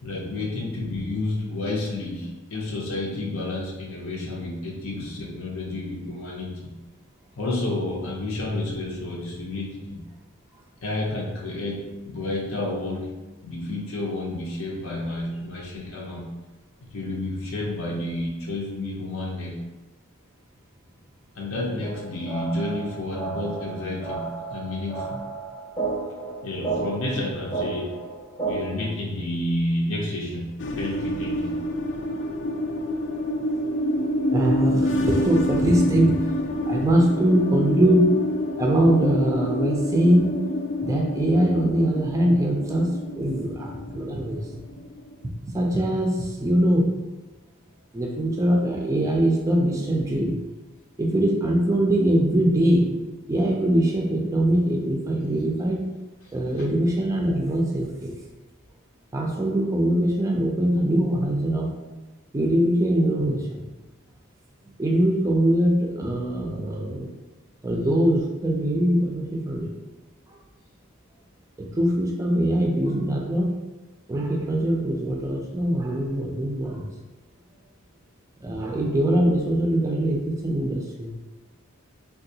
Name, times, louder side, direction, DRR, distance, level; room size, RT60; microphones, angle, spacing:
voice 1, 0.0-6.7 7.4-10.0 10.8-13.1 13.4-16.3 16.8-19.5 21.3-25.2 26.4-28.0 28.4-31.6 56.2-56.3, left 2 dB, 80° left, -3 dB, 0.7 m, -30 dB
sound 1, 21.8-28.8, right 4 dB, 20° left, 0.7 m, -32 dB
sound 2, 30.6-45.3, left 1 dB, 55° left, 0.3 m, -27 dB
voice 2, 34.3-38.1 38.6-40.4 40.8-44.4 45.5-46.9 47.9-50.4 51.0-52.9 53.3-55.9 56.3-58.2 59.1-61.7 62.3-63.7 64.8-67.1 67.6-69.7 71.6-73.5 74.1-76.9 78.4-81.1, right 1 dB, 15° right, 0 dB, 0.3 m, -22 dB
3.6 x 2.3 x 2.7 m, 1.1 s
head